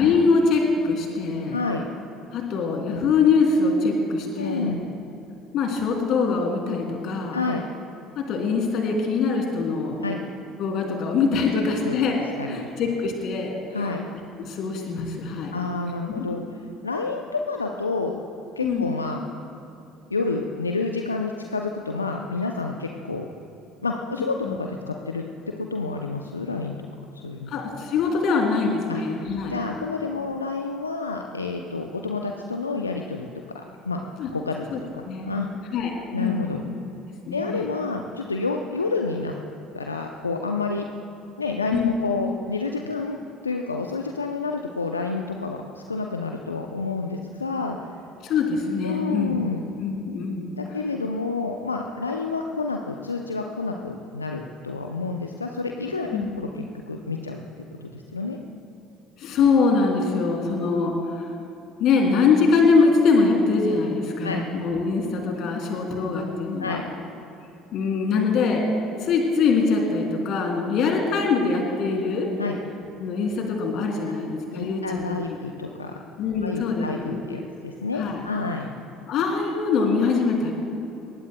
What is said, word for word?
ライン をチェックして、はい、あと ヤフー ニュースをチェックして、まあ、ショート動画を見たりとか、はい、あとインスタで気になる人の動画とかを見たりとかして、チェックして、はい、過ごしてます。はい、あー、なるほど。ライン とかだと結構まあ、夜寝る時間に近づくと、まあ、皆さん結構、まあ、お仕事とかで使ってるってこともあります、ライン とか。あ、仕事ではないですね。はい、じゃあ、これも ライン は、えーと、お友達とのやり取りとか、まあ、ご家族とかね。はい。なるほど。で、あれは、ちょっとよ夜になったら、こう、あまり、ね、ライン もこう、寝る時間というか、遅い時間になると、こう、ライン とかは少なくなると思うんですが、そうですね。うん。だけれども、まあ、ライン は来なく、通知は来なくなるとは思うんですが、それ以外のところに見ちゃうってことですよね。そうなんですよ。そのね、何時間でもいつでもやってるじゃないですか。はい、もうインスタとかショート動画っていうのは。はい、うん、なのでついつい見ちゃったりとか、あのリアルタイムでやっている、はい、インスタとかもあるじゃないですか。YouTube とか、うん、そうですね。はい、ああいうのを見始めた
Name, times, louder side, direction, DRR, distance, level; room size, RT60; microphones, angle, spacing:
voice 1, 0.0-1.6 2.3-4.7 5.5-7.4 8.2-10.0 10.6-12.2 12.5-13.9 14.4-15.5 16.1-16.3 18.6-18.9 24.4-24.6 27.5-29.5 34.2-34.3 34.7-35.4 35.7-36.6 37.3-37.7 41.7-41.9 48.2-49.4 49.8-50.4 56.1-56.3 59.2-61.0 61.8-66.8 67.7-68.6 69.0-72.3 73.0-75.0 76.2-77.2 78.0-78.2 79.1-80.5, left 4 dB, 55° left, 1 dB, 2.9 m, -23 dB
voice 2, 1.5-1.9 4.4-4.8 7.3-7.6 10.0-10.2 11.5-12.1 12.4-12.6 13.7-14.1 15.5-16.4 16.8-18.2 18.6-19.2 20.1-23.3 23.8-25.2 25.6-26.8 27.2-27.5 28.9-29.0 29.5-33.3 33.8-34.0 34.3-35.5 36.1-36.6 37.3-39.3 39.7-40.9 41.4-43.2 43.4-47.9 48.8-49.7 50.6-58.4 64.2-64.4 66.6-66.8 72.4-72.6 74.5-76.0 76.4-78.7, left 3 dB, 90° left, 3 dB, 0.6 m, -29 dB
23.0 x 19.0 x 2.3 m, 2.9 s
figure-of-eight pair, 60°, 0 cm